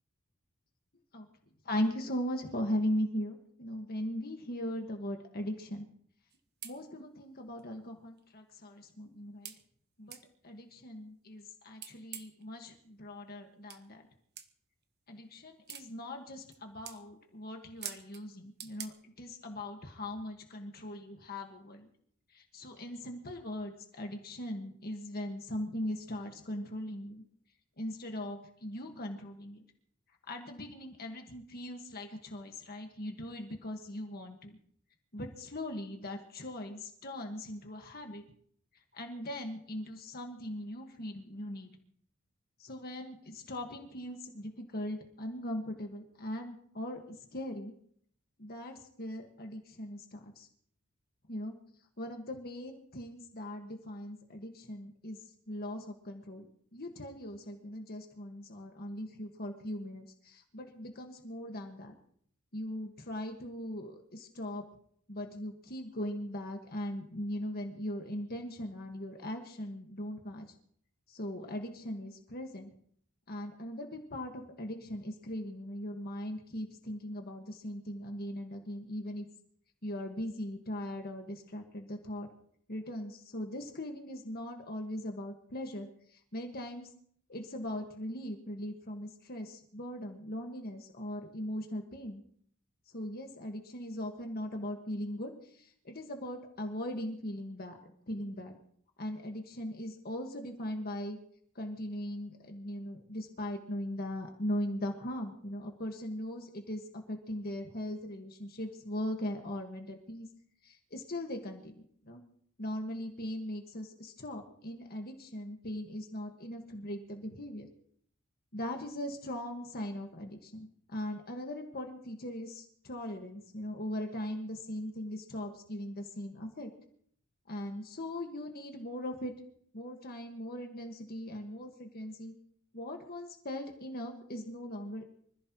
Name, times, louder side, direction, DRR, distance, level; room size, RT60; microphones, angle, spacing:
voice 1, 1.6-5.8 6.6-9.5 10.0-10.2 10.4-14.0 15.1-21.9 22.3-27.2 27.8-29.6 30.3-34.6 35.1-38.2 38.9-41.7 42.6-47.7 48.4-50.5 51.3-51.5 52.0-55.2 55.5-56.4 56.7-61.9 62.5-64.7 65.1-70.5 71.1-72.7 73.3-79.3 79.8-82.3 82.7-86.9 87.3-92.2 92.9-97.8 98.1-98.6 99.0-101.2 101.5-110.3 110.6-111.7 112.1-112.2 112.6-117.7 118.5-126.7 127.5-129.3 129.7-132.3 132.7-135.1, left 1 dB, 45° left, 3 dB, 1.7 m, -39 dB
sound 1, 6.3-6.4 6.6-6.8 7.6-7.7 8.2-8.3 9.5-9.6 10.1-10.2 11.8-12.4 13.7-13.8 14.4-14.5 15.7-15.9 16.4-16.6 16.9-17.0 17.8-18.2 18.6-18.9, right 9 dB, 50° right, 1.2 m, -44 dB
25.0 x 15.0 x 3.1 m, 0.63 s
head